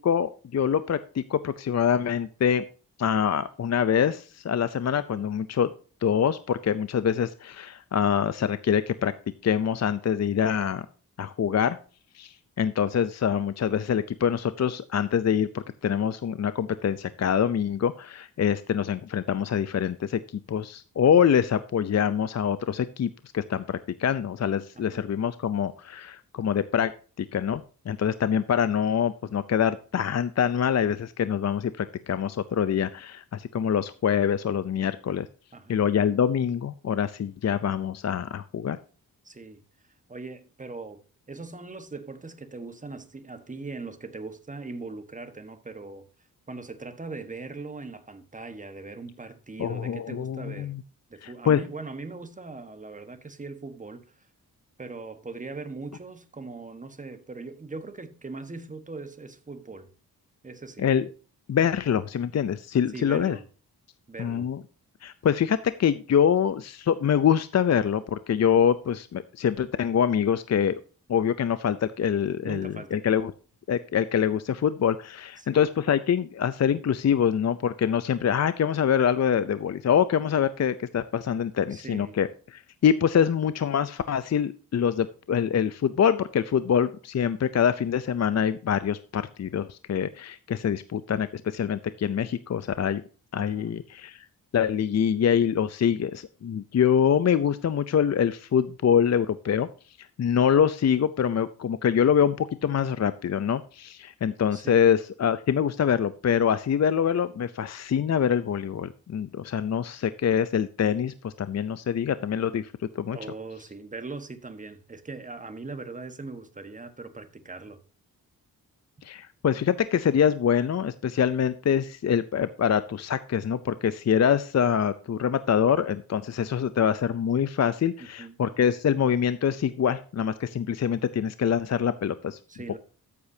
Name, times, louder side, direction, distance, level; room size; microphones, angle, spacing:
voice 1, 0.0-2.6 3.0-5.7 6.0-9.1 9.4-10.8 11.2-11.8 12.1-20.2 20.5-26.9 27.2-35.3 35.7-38.8 49.6-50.8 51.2-51.6 60.8-61.0 61.5-63.4 64.2-64.6 65.0-70.8 71.1-73.3 73.7-93.0 93.3-94.2 94.5-99.7 100.2-113.2 119.0-132.4, left 8 dB, 45° left, 0.6 m, -25 dB
voice 2, 35.5-35.9 39.2-39.6 40.1-46.1 46.5-50.7 51.1-54.3 54.8-59.9 60.4-60.9 62.9-63.5 64.1-64.5 72.4-73.0 75.4-75.6 81.7-82.2 93.4-93.8 104.5-104.9 113.1-117.8 128.2-128.4 132.5-132.8, right 3 dB, 20° right, 1.4 m, -40 dB
13.0 x 8.5 x 2.8 m
wide cardioid pair, 105°, 36 cm